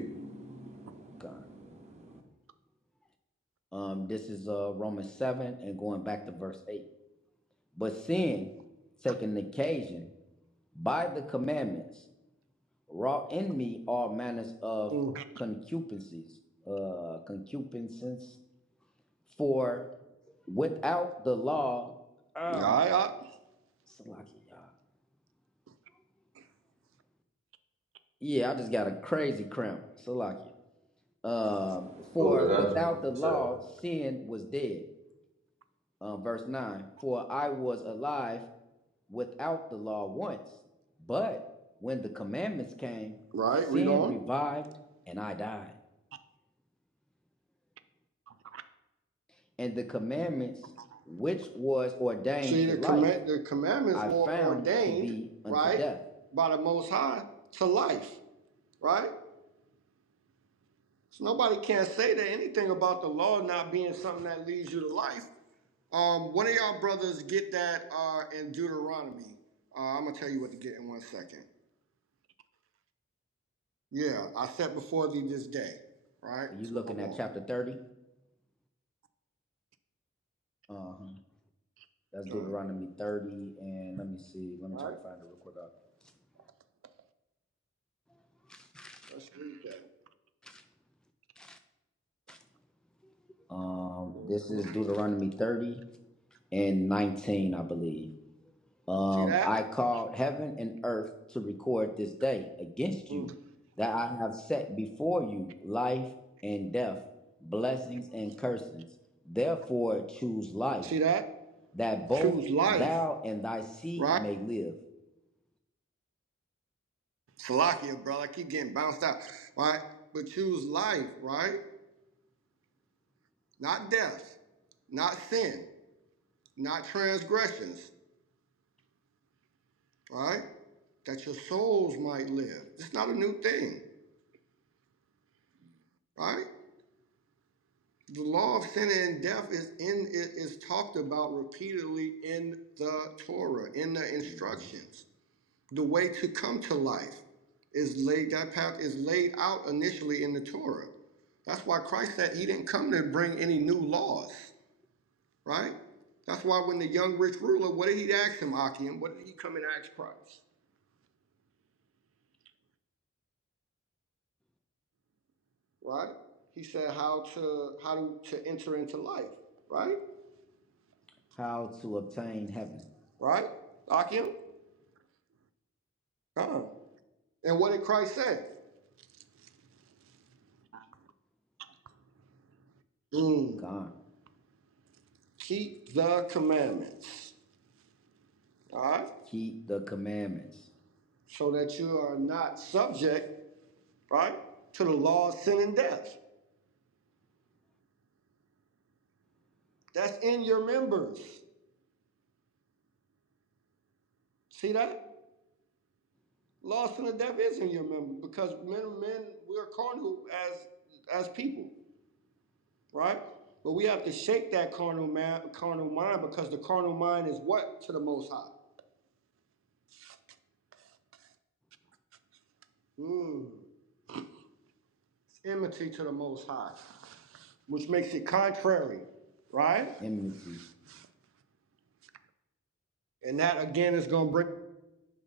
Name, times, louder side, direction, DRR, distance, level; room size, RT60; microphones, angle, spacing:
voice 1, 0.0-2.2 32.1-32.8 33.2-33.4, right 1 dB, 35° right, 3 dB, 1.2 m, -32 dB
voice 2, 3.7-6.8 7.8-8.5 9.0-10.1 10.8-12.0 12.9-14.9 15.4-16.2 16.7-18.4 19.4-19.9 20.5-21.9 22.3-22.7 24.0-24.7 28.2-30.4 31.2-33.6 33.8-34.9 36.0-38.4 39.1-40.4 41.1-41.4 41.8-43.2 43.7-44.7 45.1-45.7 49.6-50.6 51.1-53.1 53.9-56.0 76.5-77.8 80.7-81.2 82.1-85.7 88.5-89.1 90.4-90.6 91.4-91.6 92.3-92.4 93.5-95.8 96.5-98.1 98.9-103.3 103.8-106.1 106.4-107.0 107.4-108.9 109.3-110.9 111.7-112.3 112.7-114.7 144.3-144.7 171.4-172.8 183.6-183.9 189.3-190.7 230.0-230.6, equal, 5° left, 6 dB, 0.3 m, -33 dB
voice 3, 14.9-15.2 22.5-23.3 43.3-44.2 48.5-48.6 52.4-55.1 55.5-55.8 56.3-57.2 57.5-58.2 58.8-59.1 61.2-65.2 65.9-69.3 69.7-71.4 73.9-75.8 76.2-77.2 82.3-82.6 84.7-85.0 89.1-89.8 94.1-94.7 99.2-99.5 103.1-103.3 110.9-111.2 112.2-112.9 114.0-114.2 117.4-119.9 120.1-121.6 123.6-124.2 124.9-125.6 126.6-127.9 130.1-130.5 131.1-133.8 136.2-136.5 138.1-145.0 145.7-147.2 147.7-150.9 151.5-154.5 155.5-155.8 156.3-160.2 165.8-166.1 166.6-169.3 169.7-170.0 173.2-173.5 173.9-174.3 176.4-176.7 177.4-178.4 183.1-183.6 185.4-187.3 188.7-189.1 191.3-193.3 194.1-194.4 194.7-196.1 199.9-201.4 204.5-205.0 206.6-210.6 211.1-211.7 212.9-213.3 213.6-218.5 220.0-220.2 223.0-223.5 224.1-224.2 225.4-229.0 229.5-230.0 230.5-231.1 233.2-234.4, right 6 dB, 90° right, 12 dB, 0.4 m, -30 dB
8.4 x 5.2 x 4.0 m, 0.95 s
head